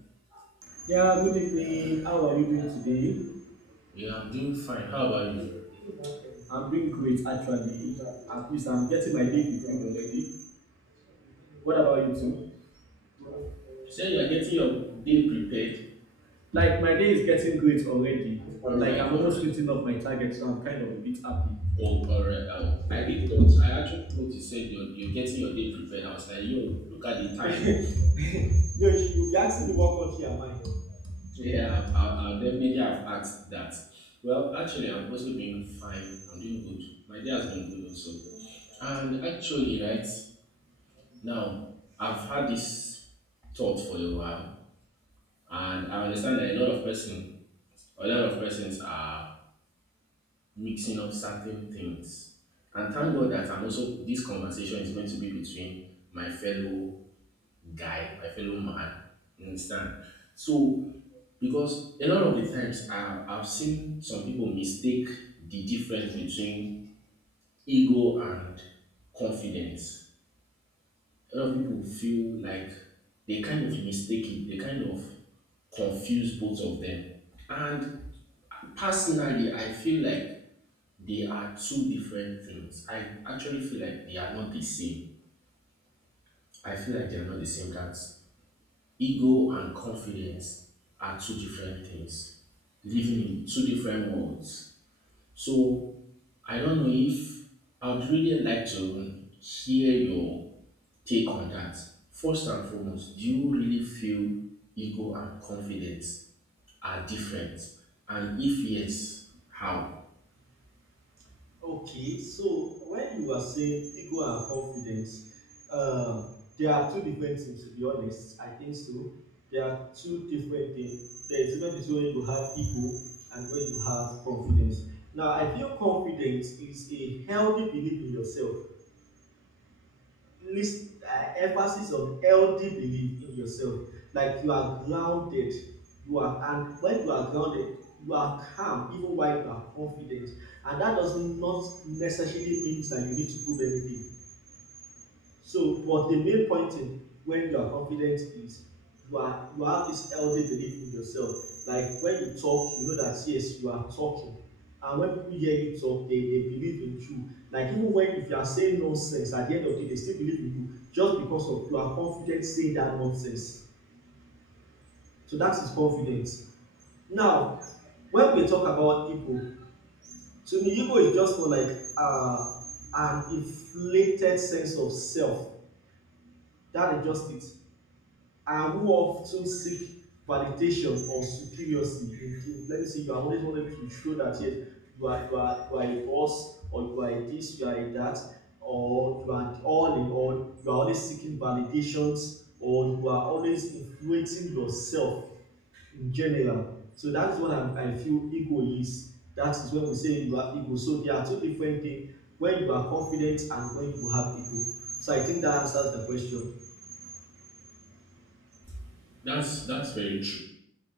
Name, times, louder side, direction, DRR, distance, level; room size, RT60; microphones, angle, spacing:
voice 1, 0.8-3.3 5.4-10.2 11.5-12.4 13.2-13.9 16.5-21.8 22.9-23.5 24.1-24.3 27.4-30.7 31.2-31.3 38.2-38.5 111.6-115.2 115.7-116.2 116.6-119.1 119.5-121.0 121.3-122.9 123.3-124.8 125.1-128.5 130.4-130.7 131.0-133.8 134.1-135.6 136.0-137.7 138.0-144.0 145.4-146.9 147.2-148.6 149.0-151.3 151.6-154.3 154.8-157.2 157.5-160.6 160.9-163.6 165.3-166.4 167.1-167.7 168.1-169.5 170.1-170.2 170.5-172.5 172.9-175.4 176.7-177.4 178.5-179.9 180.3-184.5 184.9-186.4 186.7-188.2 188.6-190.4 190.6-192.3 192.6-195.2 195.7-196.6 197.0-199.0 199.4-202.0 202.4-204.6 205.0-206.5, right 2 dB, 75° right, -1 dB, 0.6 m, -28 dB
voice 2, 3.9-5.5 13.9-15.8 18.6-19.4 21.8-27.6 29.6-29.7 31.3-36.8 37.1-40.2 41.2-41.6 42.0-43.0 43.5-44.5 45.5-47.3 48.0-49.3 50.6-52.2 52.7-55.8 56.1-56.9 57.6-58.9 59.4-60.8 61.4-66.7 67.7-68.6 69.1-70.0 71.3-72.8 73.3-75.1 75.7-77.0 77.5-77.9 78.5-80.3 81.0-85.0 86.6-88.1 89.0-90.5 91.0-92.3 92.8-94.6 95.4-95.8 96.4-97.4 97.8-100.4 101.1-101.8 102.1-104.3 104.8-106.2 106.8-107.7 108.1-109.2 109.5-109.9 209.2-210.4, equal, 15° right, -7 dB, 0.6 m, -31 dB
3.8 x 2.7 x 2.3 m, 0.69 s
head